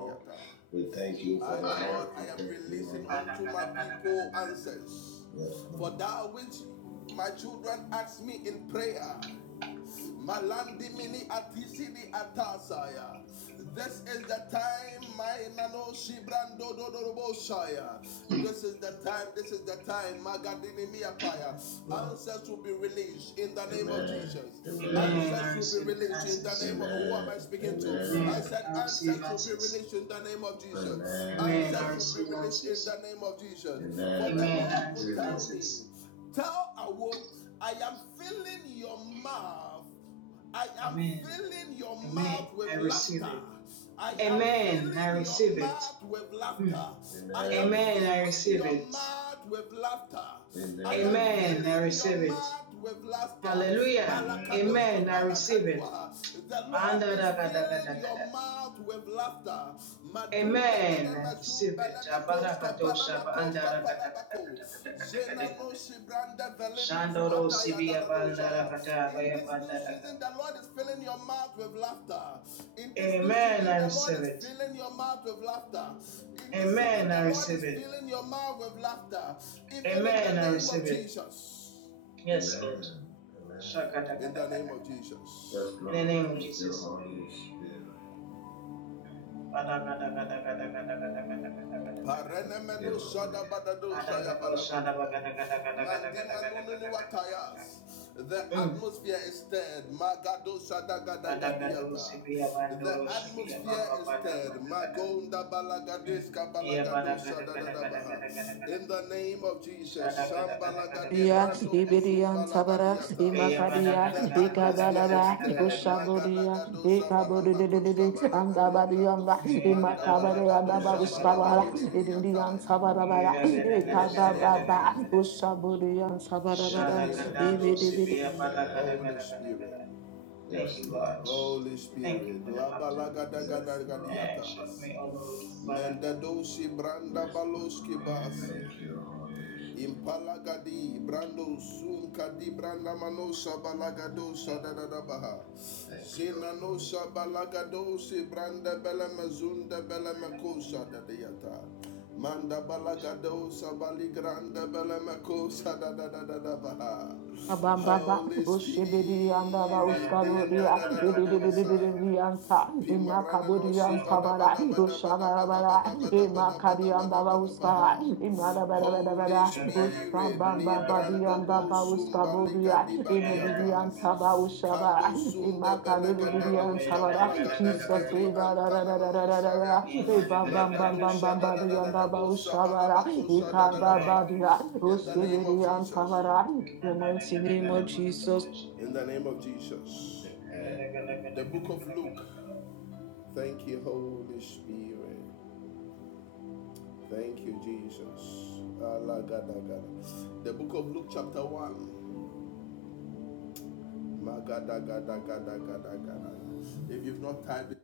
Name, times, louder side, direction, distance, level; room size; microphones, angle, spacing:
voice 1, 0.0-3.1 5.3-6.0 21.9-22.1 23.7-25.2 26.6-27.3 27.6-28.5 30.7-32.2 33.8-35.4 44.1-44.2 47.1-47.9 50.5-51.5 54.1-54.8 82.3-83.8 85.5-88.0 92.8-93.4 94.0-94.3 103.7-103.9 120.7-121.8 123.8-124.8 126.9-127.6 128.2-129.1 130.5-131.3 133.4-133.6 133.9-134.1 137.1-137.3 137.9-139.7 145.9-146.9 160.7-160.8 171.0-171.1 177.7-178.1 180.0-180.6 183.3-183.6 183.9-184.1 185.0-185.3 187.6-187.8 190.2-190.8 191.5-191.8 206.6-207.1, left 4 dB, 65° left, 2.2 m, -39 dB
voice 2, 3.1-4.5 9.4-9.7 10.0-10.1 10.8-11.1 18.3-18.5 21.2-21.3 24.8-26.7 28.0-29.8 31.3-32.9 34.3-35.8 39.1-39.3 40.8-41.3 42.0-43.4 44.2-45.9 46.6-46.8 47.5-49.1 50.9-52.5 53.4-54.2 54.5-55.8 56.7-58.3 60.3-64.1 64.6-65.5 66.8-70.2 73.0-74.3 76.5-77.8 79.8-81.0 82.2-82.9 83.6-84.6 85.9-86.9 89.1-89.2 89.5-92.1 93.9-96.5 96.8-96.9 97.6-97.7 98.5-98.7 101.2-105.1 106.1-106.2 106.6-108.4 109.8-111.4 113.3-115.8 119.4-120.5 120.9-121.5 123.0-124.8 126.5-129.4 129.7-129.9 130.5-131.6 132.0-132.2 132.5-132.8 134.1-135.9 138.0-138.9 139.3-139.7 144.4-144.6 150.1-150.2 159.7-161.6 163.7-164.3 169.5-171.4 173.1-174.2 176.2-178.4 179.9-182.0 183.7-184.2 186.8-187.9 188.4-188.6 190.4-191.4 192.0-192.1 192.5-192.6, right 6 dB, 70° right, 3.7 m, -32 dB
voice 3, 4.1-4.5 5.8-6.3 7.2-7.3 7.7-8.0 8.7-8.9 10.3-10.6 11.3-11.4 12.1-12.9 14.5-14.8 15.2-15.7 16.3-16.4 17.0-17.7 18.4-18.5 19.1-19.2 19.9-20.5 21.0-21.4 21.9-22.4 22.7-23.1 23.4-23.8 25.0-25.4 26.3-26.7 27.0-27.2 27.6-27.7 28.3-28.9 30.1-30.4 31.4-31.8 32.7-33.0 33.2-33.3 34.7-34.8 36.4-36.6 37.0-37.1 37.6-37.9 39.3-39.4 40.5-40.9 42.2-43.3 44.0-44.4 45.6-45.9 46.4-46.9 47.3-47.6 48.6-49.3 49.8-50.0 50.9-51.0 51.5-51.6 52.3-52.6 53.1-53.3 54.1-54.4 54.7-54.8 55.1-55.2 56.0-56.1 56.5-57.0 58.0-58.7 59.1-59.6 60.2-60.3 61.3-61.4 61.8-61.9 62.3-63.0 63.4-63.5 65.2-65.3 67.5-67.7 68.2-68.5 70.4-70.5 71.3-71.5 71.8-71.9 74.0-74.1 75.0-75.1 75.5-75.8 77.3-77.5 78.1-78.5 78.8-79.2 80.2-80.3 80.7-80.8 84.4-84.6 92.1-92.4 92.7-93.4 93.8-94.3 95.9-96.0 96.3-96.4 96.9-97.5 98.3-98.7 99.1-99.2 99.5-99.6 100.0-100.4 100.7-101.0 101.2-101.3 102.9-103.2 103.7-103.9 104.3-106.4 107.3-107.4 107.8-107.9 108.7-109.5 110.3-111.5 112.4-112.5 114.1-115.0 115.4-115.6 115.9-116.3 116.6-116.7 117.0-117.3 119.7-119.8 120.2-120.3 120.9-121.0 122.3-122.4 124.2-124.3 127.0-127.2 128.8-129.0 131.3-131.6 132.0-132.2 132.5-133.8 135.8-137.6 138.1-138.2 140.1-140.2 140.5-140.6 141.1-141.3 142.2-142.3 142.6-144.1 144.5-145.3 146.2-146.3 146.6-149.1 149.4-150.0 150.4-150.5 152.2-153.9 154.2-157.0 157.8-158.4 160.2-161.2 163.0-163.4 163.9-165.0 167.6-167.9 168.8-169.4 170.2-172.4 172.7-173.7 174.7-177.5 177.9-178.8 179.5-179.8 180.5-182.6 183.0-183.1 183.4-183.8 185.1-185.5 188.9-189.3 193.4-193.5 193.9-194.1 197.1-197.2 198.8-199.4 200.7-200.8 201.4-201.7 204.5-205.4 207.5-207.6, left 13 dB, 85° left, 2.4 m, -35 dB
voice 4, 111.1-127.1 127.4-128.2 157.5-158.2 158.5-188.5, right 14 dB, 90° right, 3.0 m, -27 dB
9.1 x 7.3 x 3.7 m
omnidirectional pair, 5.3 m